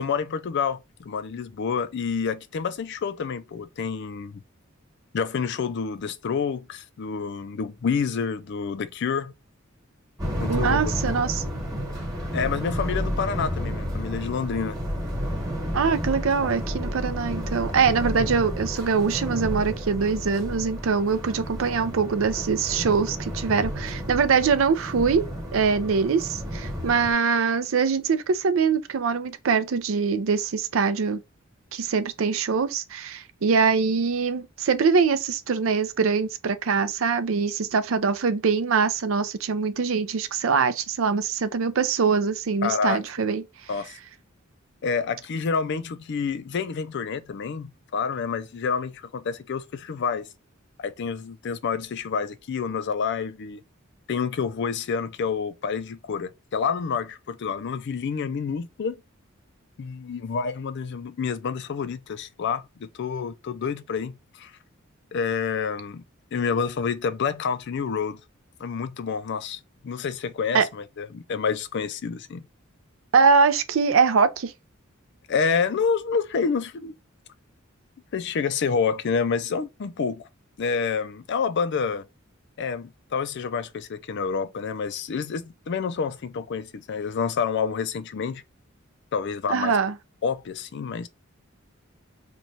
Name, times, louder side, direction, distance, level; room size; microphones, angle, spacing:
voice 1, 0.0-4.4 5.1-9.3 10.4-10.9 12.3-14.8 42.6-43.0 43.7-44.0 44.8-50.3 50.8-53.6 54.1-58.9 59.8-64.5 65.1-66.0 66.3-68.2 68.6-72.5 75.3-76.9 78.1-80.2 80.6-82.0 82.6-88.4 89.1-89.8 90.2-91.1, left 6 dB, 55° left, 0.4 m, -28 dB
sound 1, 10.2-27.1, equal, 20° right, 1.2 m, -31 dB
voice 2, 10.5-11.4 15.7-31.2 31.7-43.4 70.5-70.7 73.1-74.5 89.5-89.9, right 5 dB, 70° right, 0.5 m, -23 dB
3.1 x 2.2 x 4.0 m
head